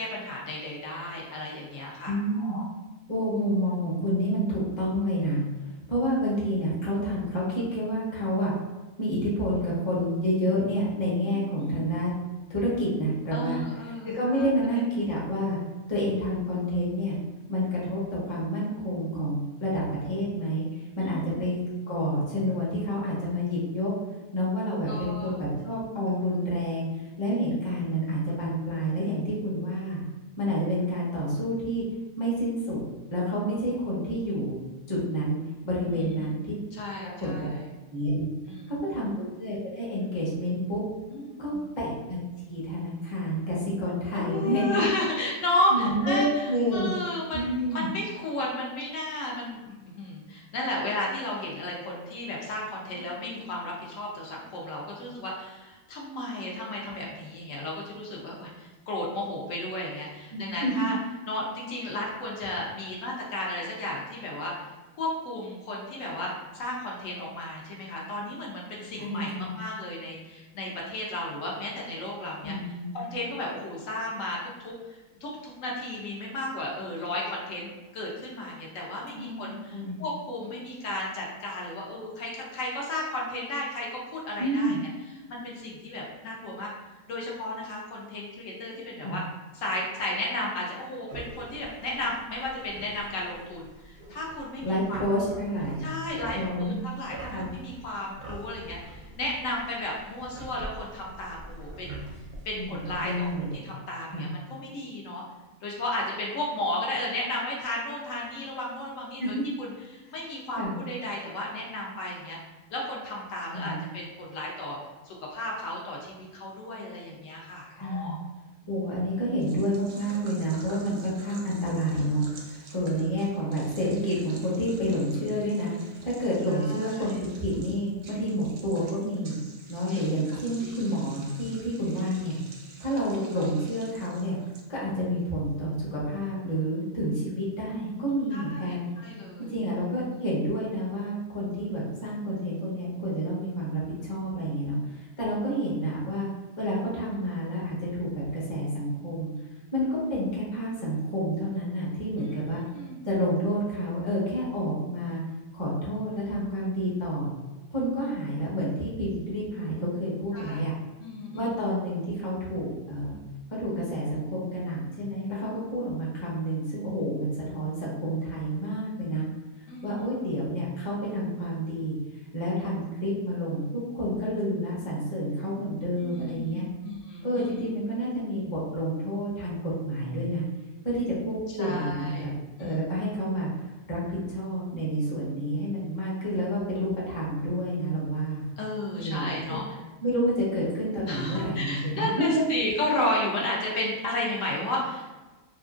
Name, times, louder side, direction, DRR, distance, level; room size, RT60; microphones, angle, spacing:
voice 1, 0.0-2.6 11.2-11.8 13.3-14.8 21.0-21.4 24.9-25.3 35.9-36.3 36.7-37.7 38.4-39.0 41.1-41.6 44.1-47.4 47.7-61.0 61.3-84.8 85.3-86.7 87.1-89.2 89.5-95.4 95.8-102.1 102.4-103.3 103.6-105.2 105.6-112.4 112.7-114.8 115.0-118.2 126.5-127.2 129.9-130.7 138.3-139.5 139.9-140.2 152.1-153.0 160.3-160.7 161.0-161.6 169.7-170.0 176.0-177.7 181.6-182.3 182.6-182.8 188.6-189.6 191.0-195.2, left 1 dB, 75° left, -2 dB, 1.0 m, -34 dB
voice 2, 2.1-2.6 3.1-5.4 5.9-8.5 9.0-12.1 12.5-13.6 14.0-15.6 15.9-17.2 17.5-21.6 21.9-23.9 24.3-26.9 27.2-30.0 30.4-31.8 32.2-32.8 33.1-34.6 34.9-36.6 37.0-37.5 37.9-38.3 38.7-40.8 41.4-42.2 42.5-44.9 45.7-46.9 47.3-47.9 52.9-53.0 60.3-61.0 69.0-69.6 72.4-73.0 79.1-80.0 84.4-84.8 89.0-89.2 94.6-95.8 96.3-96.7 97.3-97.5 102.6-103.6 104.1-104.3 109.2-109.5 110.6-110.8 113.5-113.9 117.7-118.2 118.7-129.4 129.7-132.4 132.8-134.4 134.7-138.9 139.5-146.3 146.6-149.3 149.7-152.6 153.0-155.2 155.5-157.3 157.7-160.7 161.3-163.2 163.5-169.3 169.8-172.0 172.3-176.7 177.2-180.5 180.8-182.3 182.6-183.5 183.9-188.5 189.0-189.6 190.0-192.3, equal, 25° left, -6 dB, 0.7 m, -29 dB
sound 1, 91.1-103.6, right 2 dB, 65° right, 0.4 m, -44 dB
sound 2, 119.4-135.0, right 3 dB, 85° right, 1.0 m, -50 dB
2.9 x 2.4 x 2.4 m, 1.2 s
omnidirectional pair, 1.4 m